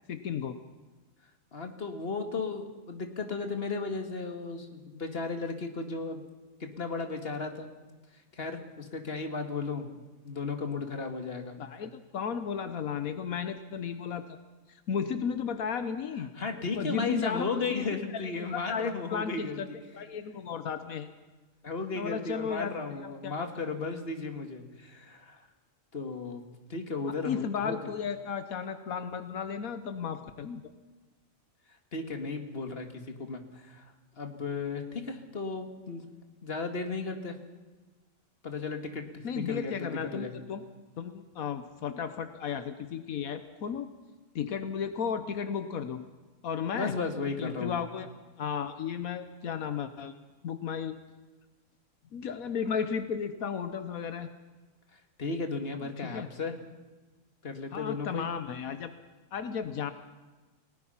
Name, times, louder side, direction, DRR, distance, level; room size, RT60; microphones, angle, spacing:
voice 1, 0.1-0.6 11.6-14.4 14.7-16.3 16.7-19.7 19.9-21.1 21.9-23.5 27.2-30.6 39.2-40.6 41.0-43.9 44.3-46.0 46.4-46.9 47.4-48.1 48.4-50.1 50.4-51.0 52.1-54.3 56.0-56.3 57.7-58.9 59.3-59.9, left 7 dB, 80° left, 10 dB, 1.4 m, -34 dB
voice 2, 1.5-6.2 6.6-7.7 8.3-11.6 16.4-19.6 21.6-25.5 25.9-26.4 26.7-27.8 31.9-33.9 34.2-36.0 36.4-37.4 38.4-40.3 46.7-47.8 54.9-56.5 57.4-58.3, left 4 dB, 45° left, 5 dB, 2.3 m, -35 dB
30.0 x 18.5 x 5.7 m, 1.2 s
omnidirectional pair, 1.4 m